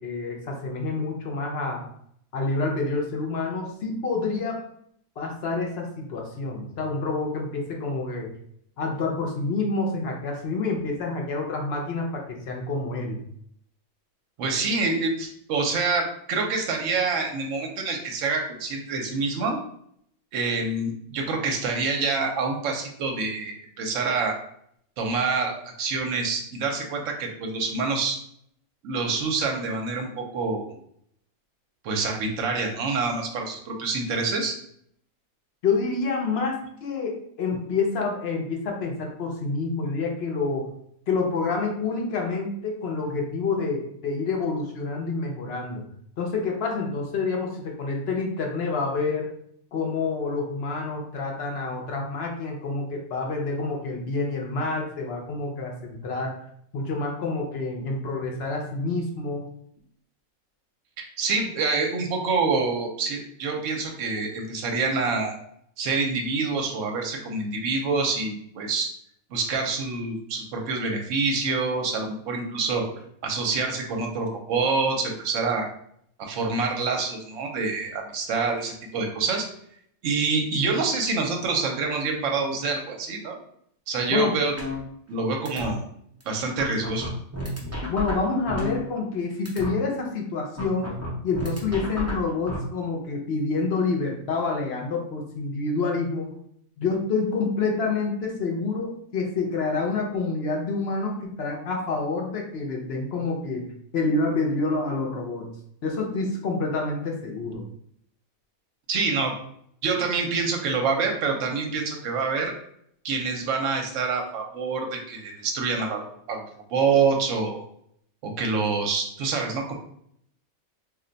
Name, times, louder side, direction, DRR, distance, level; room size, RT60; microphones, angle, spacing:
voice 1, 0.0-1.8 2.3-4.6 5.2-8.3 8.8-13.2 35.6-40.7 41.1-45.8 46.2-49.3 49.7-56.3 56.7-59.4 84.1-84.4 87.9-90.9 91.2-96.3 96.8-103.7 103.9-105.5 105.8-107.6, left 3 dB, 60° left, 0 dB, 0.7 m, -28 dB
voice 2, 14.4-19.6 20.3-24.3 25.0-25.5 25.8-28.2 28.8-30.7 31.8-34.6 61.2-65.3 65.8-68.9 69.3-72.9 73.2-75.7 76.2-79.5 80.0-83.4 83.9-84.5 85.1-85.8 86.3-87.1 108.9-109.3 109.8-112.5 113.0-116.4 116.7-117.6 118.2-119.7, right 4 dB, 65° right, 2 dB, 0.9 m, -26 dB
sound 1, 84.6-85.2 85.5-85.7 86.2-86.3 86.6-89.2 89.5-89.7 90.6-92.6, equal, 25° right, 0.3 m, -32 dB
2.5 x 2.2 x 3.8 m, 0.68 s
omnidirectional pair, 1.5 m